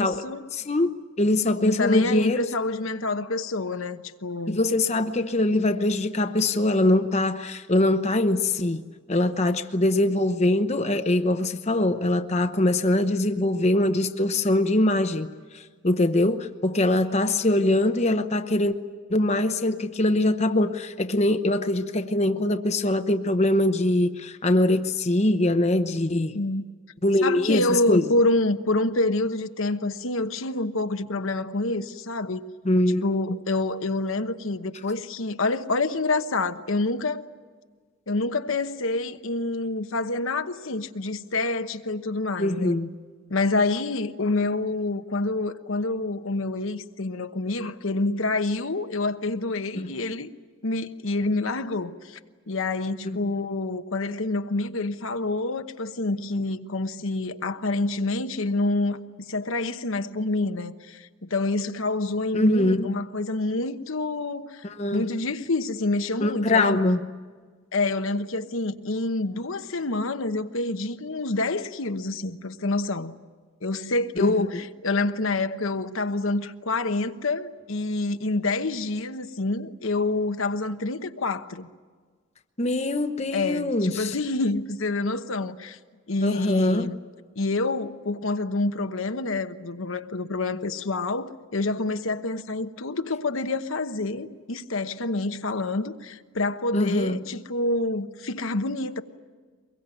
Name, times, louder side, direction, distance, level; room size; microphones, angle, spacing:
voice 1, 0.0-0.5 1.6-4.6 26.3-26.6 27.2-32.4 32.9-37.3 38.1-42.8 43.3-50.3 50.6-52.2 52.5-59.0 59.3-64.7 64.9-66.8 67.7-73.1 73.6-81.7 83.3-85.8 86.1-87.0 87.4-99.0, left 2 dB, 75° left, 1.1 m, -27 dB
voice 2, 0.5-2.4 4.5-8.8 9.1-18.8 19.1-26.4 27.0-28.0 32.6-33.0 42.4-42.9 49.8-49.9 53.0-53.2 62.3-62.9 64.6-65.1 66.2-67.1 74.2-74.3 82.6-84.2 86.2-86.9 96.7-97.2, left 1 dB, 30° left, 0.9 m, -23 dB
24.0 x 22.0 x 9.1 m
head